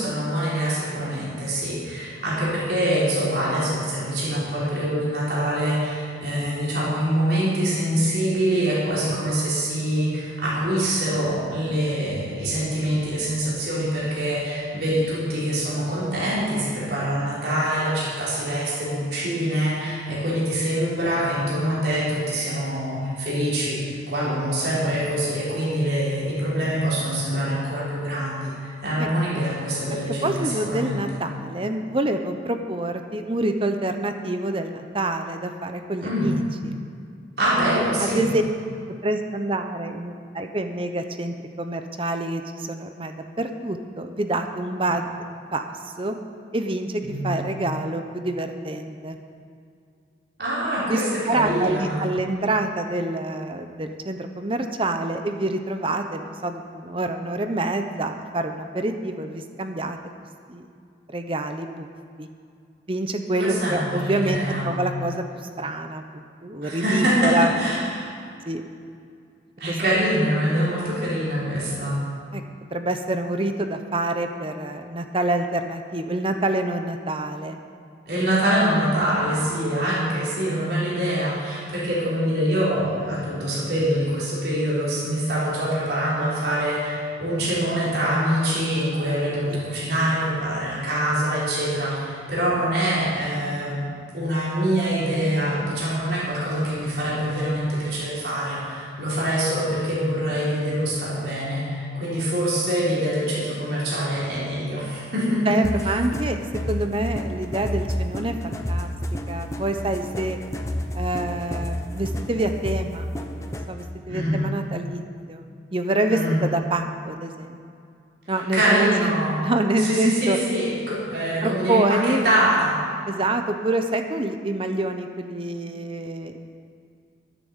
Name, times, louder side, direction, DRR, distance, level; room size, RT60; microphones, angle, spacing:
voice 1, 0.0-31.0 36.0-36.3 37.4-38.3 47.1-47.3 50.4-52.0 63.3-64.7 66.6-68.1 69.6-72.0 78.1-93.8 94.1-105.6 114.1-114.4 116.1-116.4 118.5-119.4 119.8-122.8, equal, 65° right, -8 dB, 4.6 m, -24 dB
voice 2, 30.2-36.8 38.0-38.4 39.0-45.1 45.5-46.2 46.5-49.2 50.9-51.0 51.3-60.0 60.5-60.7 61.1-61.9 62.2-62.3 62.9-65.2 65.6-67.5 68.4-68.6 69.7-69.8 72.3-72.4 72.7-77.6 89.5-89.6 105.5-106.4 106.7-108.9 109.3-110.4 110.9-113.1 113.5-115.0 115.3-117.6 118.3-119.1 119.4-120.4 121.4-122.3 123.1-126.4, right 2 dB, 30° right, 7 dB, 0.9 m, -26 dB
sound 1, 105.6-113.8, equal, 15° left, 0.8 m, -30 dB
12.5 x 10.5 x 7.3 m, 2.3 s
head